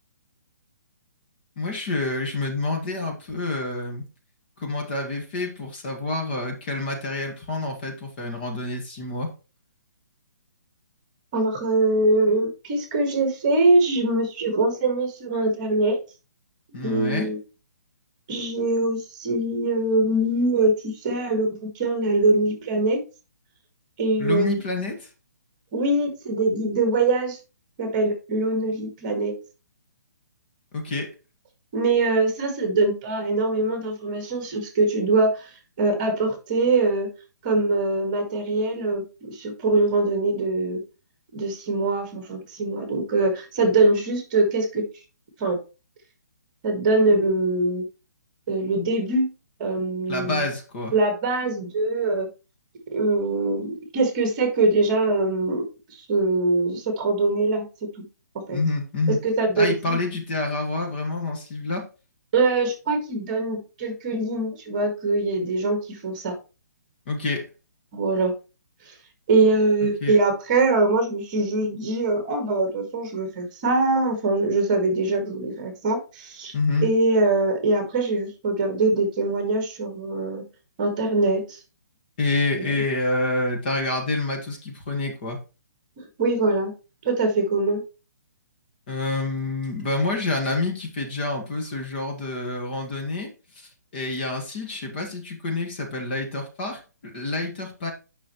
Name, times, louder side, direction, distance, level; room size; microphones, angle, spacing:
voice 1, 1.6-4.0 4.6-9.3 16.7-17.3 24.2-25.1 30.7-31.1 50.1-50.9 58.5-59.2 59.6-61.9 67.1-67.5 69.8-70.1 76.5-76.9 82.2-85.4 88.9-93.3 93.5-97.9, left 2 dB, 30° left, 1.8 m, -28 dB
voice 2, 11.3-16.0 16.7-17.4 18.3-23.0 24.0-24.6 25.7-27.4 27.8-29.3 31.7-35.5 35.8-37.1 37.4-40.8 41.3-44.8 45.4-45.6 46.6-47.9 48.5-49.3 49.6-50.4 50.9-52.3 52.9-55.7 56.1-57.9 58.3-58.6 59.1-60.0 62.3-66.4 67.9-68.3 69.3-76.5 76.8-80.4 80.8-81.6 82.6-82.8 86.0-86.7 87.0-87.8, right 2 dB, 25° right, 1.9 m, -23 dB
9.6 x 5.6 x 3.1 m
hypercardioid pair, 170°, 10 cm